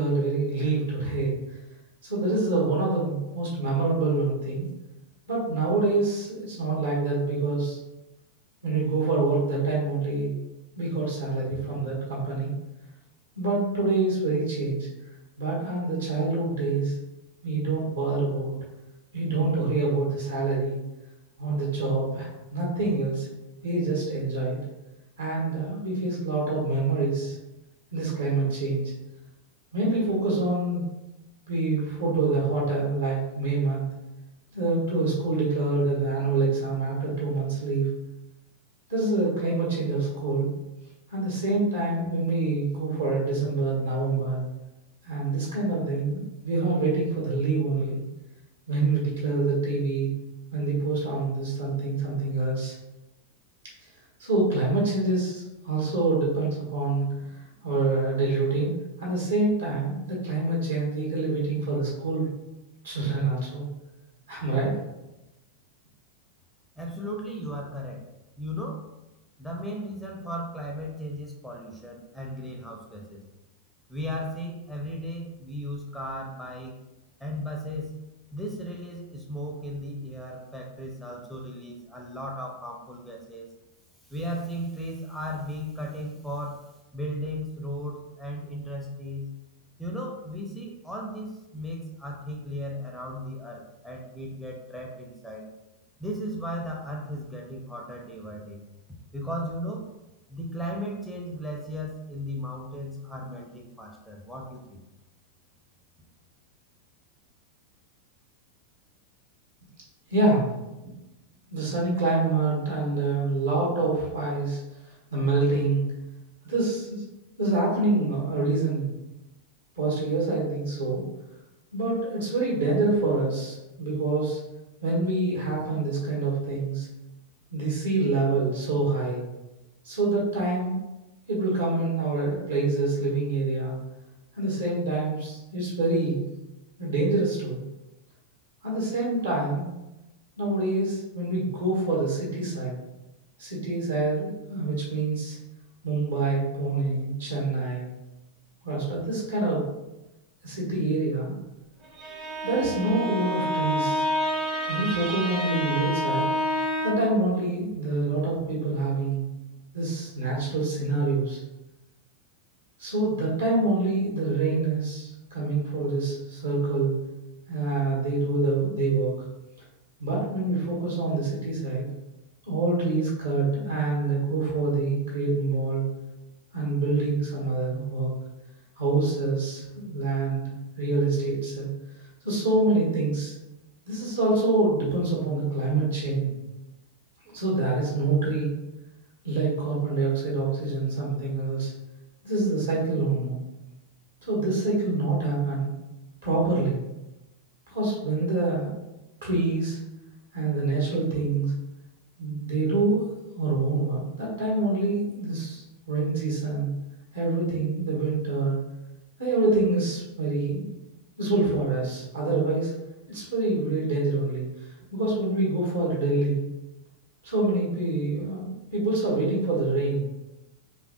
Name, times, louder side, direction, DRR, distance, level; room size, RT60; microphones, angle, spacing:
voice 1, 0.0-1.4 2.0-4.7 5.3-7.8 8.6-10.3 10.7-12.5 13.3-14.9 15.4-16.9 17.4-18.5 19.1-20.8 21.4-23.3 23.6-24.6 25.2-27.4 27.9-28.9 29.7-30.9 31.5-33.9 34.5-37.9 38.9-40.5 41.1-44.4 45.0-48.0 48.7-50.1 50.5-52.7 54.2-57.1 57.6-58.7 59.0-62.2 62.8-63.6 64.3-64.7 110.1-110.5 111.5-114.6 115.1-115.8 116.4-117.0 117.4-118.9 119.8-121.0 121.7-124.4 124.8-126.9 127.5-129.2 129.8-130.8 131.3-133.8 134.3-136.2 136.8-137.6 138.6-139.6 140.4-142.7 143.4-145.4 145.8-147.9 148.6-149.6 150.4-151.3 152.4-154.1 154.7-156.2 156.8-159.3 159.7-161.4 162.8-167.0 167.5-169.1 170.0-171.8 172.4-175.9 176.5-178.1 178.8-181.7 182.2-183.3 183.8-186.3 187.3-188.5 189.2-191.7 192.2-193.4 194.2-195.7 196.2-196.8 197.7-198.7 199.2-199.8 200.3-201.5 202.2-206.7 207.1-208.6 209.2-210.7 211.2-212.7 213.1-214.4 214.9-216.4 217.2-220.1, right 3 dB, 70° right, -4 dB, 1.4 m, -26 dB
voice 2, 66.8-68.0 68.4-68.8 69.4-73.2 73.9-76.7 77.2-78.0 78.3-83.5 84.1-86.6 86.9-89.3 89.8-95.4 96.0-98.6 99.1-99.8 100.3-104.8, equal, ahead, -2 dB, 0.6 m, -35 dB
Bowed string instrument, 151.8-157.2, equal, 30° right, 0.9 m, -28 dB
4.1 x 2.8 x 2.5 m, 0.97 s
figure-of-eight pair, 90°, 0 cm